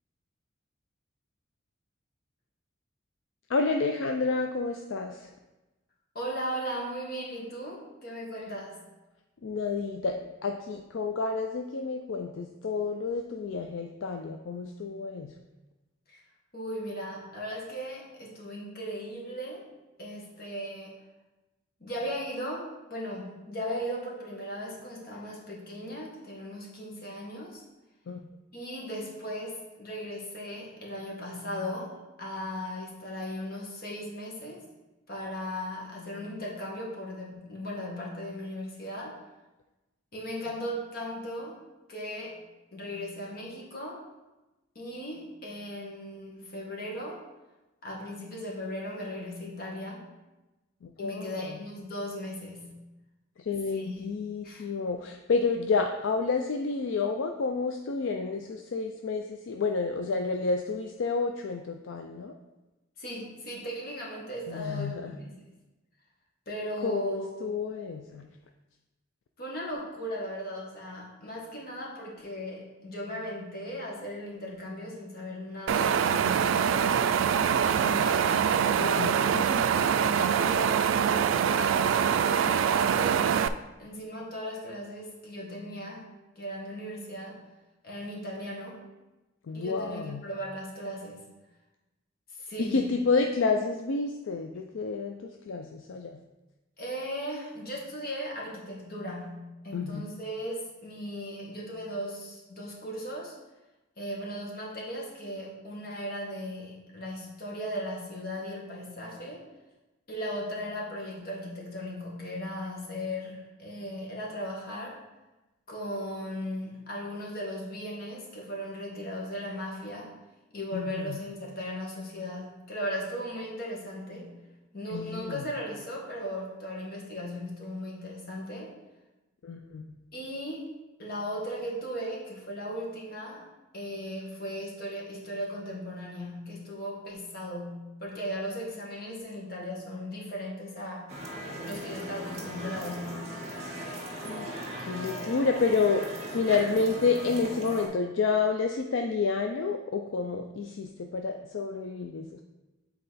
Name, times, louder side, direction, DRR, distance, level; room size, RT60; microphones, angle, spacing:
voice 1, 3.5-5.3 9.4-15.3 28.1-28.2 50.8-51.6 53.4-62.3 64.5-65.1 66.8-68.3 79.0-79.6 89.5-90.2 92.6-96.2 99.7-100.0 120.7-121.2 124.9-125.4 129.4-129.9 144.2-144.5 144.8-152.4, left 4 dB, 75° left, 4 dB, 0.4 m, -30 dB
voice 2, 6.1-8.8 16.1-16.2 16.5-19.7 20.0-20.9 21.8-27.6 28.5-34.6 35.1-39.2 40.1-41.6 41.9-42.4 42.7-44.0 44.7-47.2 47.8-50.1 51.0-52.7 53.7-54.0 54.4-54.7 63.0-65.4 66.4-67.5 69.4-77.1 77.7-79.4 79.9-83.5 83.8-86.0 86.3-87.4 87.8-88.8 89.5-91.2 92.3-92.8 96.8-103.4 104.0-109.4 110.1-115.0 115.7-120.1 120.5-124.3 124.7-128.7 130.1-130.7 131.0-133.4 133.7-141.1 141.6-143.2, equal, 50° left, -3 dB, 1.7 m, -37 dB
Wind, 75.7-83.5, right 7 dB, 75° right, 0.3 m, -24 dB
sound 1, 141.1-147.9, equal, 35° right, 1.7 m, -38 dB
7.7 x 4.1 x 4.1 m, 1.1 s
head